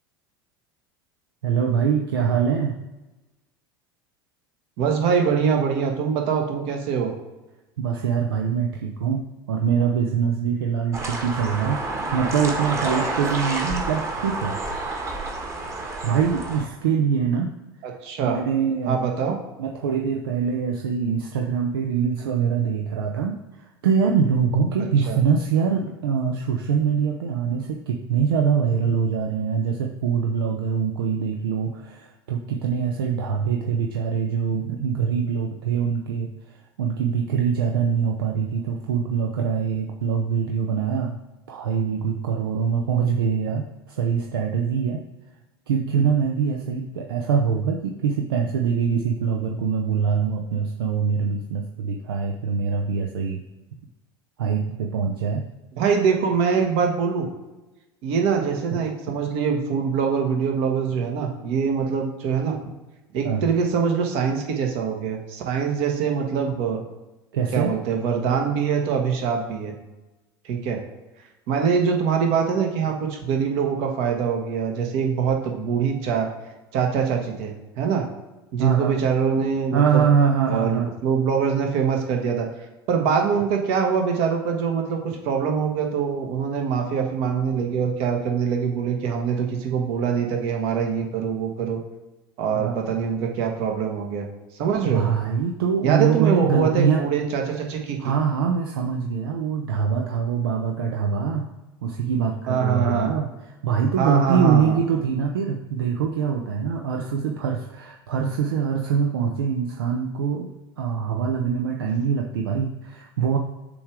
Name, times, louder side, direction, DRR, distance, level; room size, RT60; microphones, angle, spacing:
voice 1, 1.4-2.8 7.8-11.8 12.1-14.6 15.7-17.5 18.2-19.1 19.6-36.3 36.8-41.2 41.5-45.0 45.7-53.4 54.4-55.4 63.2-63.4 67.3-67.7 78.6-79.0 79.7-80.9 92.5-92.8 94.9-97.0 98.0-101.5 101.8-103.3 103.6-110.5 110.8-113.4, right 6 dB, 70° right, 2 dB, 0.6 m, -23 dB
voice 2, 4.8-7.1 17.8-18.4 18.9-19.3 25.0-25.2 55.7-57.3 58.0-62.6 63.1-66.8 67.5-69.7 70.4-70.8 71.5-76.3 76.7-78.0 78.5-80.0 80.5-82.5 82.9-85.0 85.2-91.8 92.4-94.2 94.6-95.0 95.8-98.1 102.5-103.1 104.0-104.8, right 6 dB, 55° right, 2 dB, 1.4 m, -23 dB
sound 1, 10.9-16.6, right 2 dB, 25° right, 1.4 m, -29 dB
7.0 x 3.4 x 5.0 m, 1.1 s
figure-of-eight pair, 80°, 12 cm